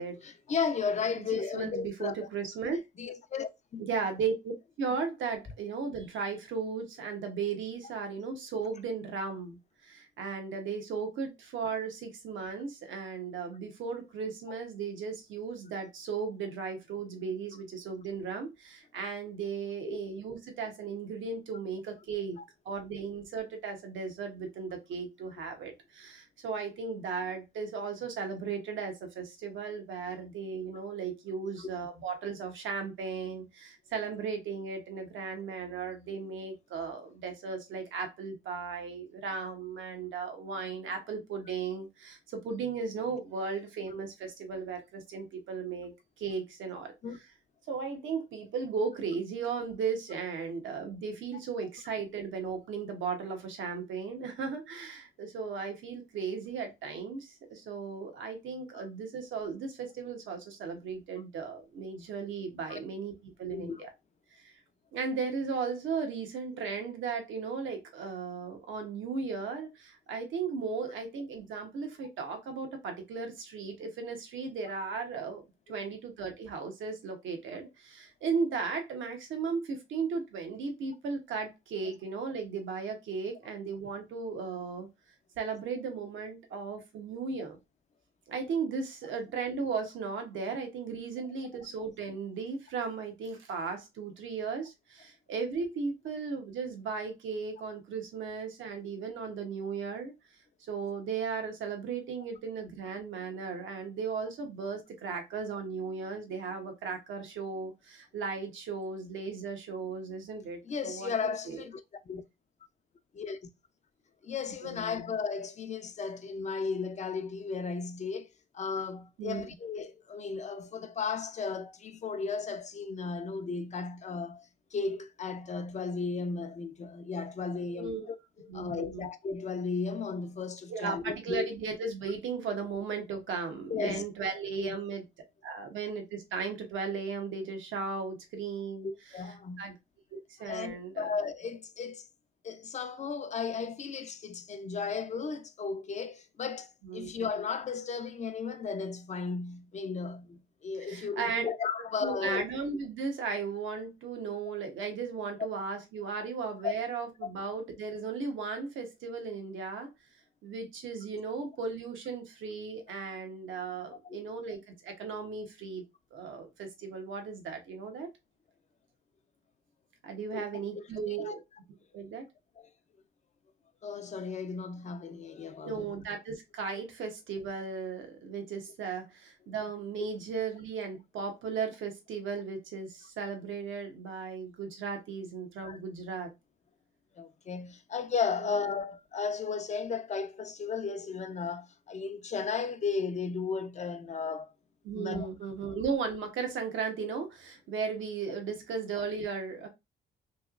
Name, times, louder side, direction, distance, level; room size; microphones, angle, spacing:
voice 1, 0.2-2.1 3.0-3.8 19.9-20.0 31.4-31.7 47.0-47.2 58.7-58.8 62.7-62.8 63.5-63.9 110.6-111.8 112.1-112.2 113.1-113.4 114.2-131.5 133.7-134.0 134.6-134.7 138.8-139.7 140.5-142.0 142.4-152.4 156.6-156.7 164.0-164.2 170.3-170.4 171.1-171.4 172.6-172.7 173.8-175.9 185.6-185.8 187.2-194.5 194.9-195.3, left 5 dB, 35° left, 0.5 m, -35 dB
voice 2, 1.2-2.8 3.8-4.5 4.8-22.4 22.6-46.9 47.7-63.9 64.4-64.5 64.9-75.4 75.7-84.9 85.4-87.6 88.3-100.1 100.6-111.6 114.6-115.1 119.2-119.5 127.7-128.1 128.5-129.1 130.7-135.0 135.4-139.2 139.6-139.7 140.1-141.1 146.8-147.1 150.9-151.5 152.0-159.9 160.4-165.8 166.1-168.1 170.0-171.4 171.9-172.2 175.6-186.3 188.4-188.5 194.8-199.7, right 5 dB, 75° right, 0.9 m, -36 dB
3.1 x 2.8 x 2.4 m
cardioid pair, 90°, 20 cm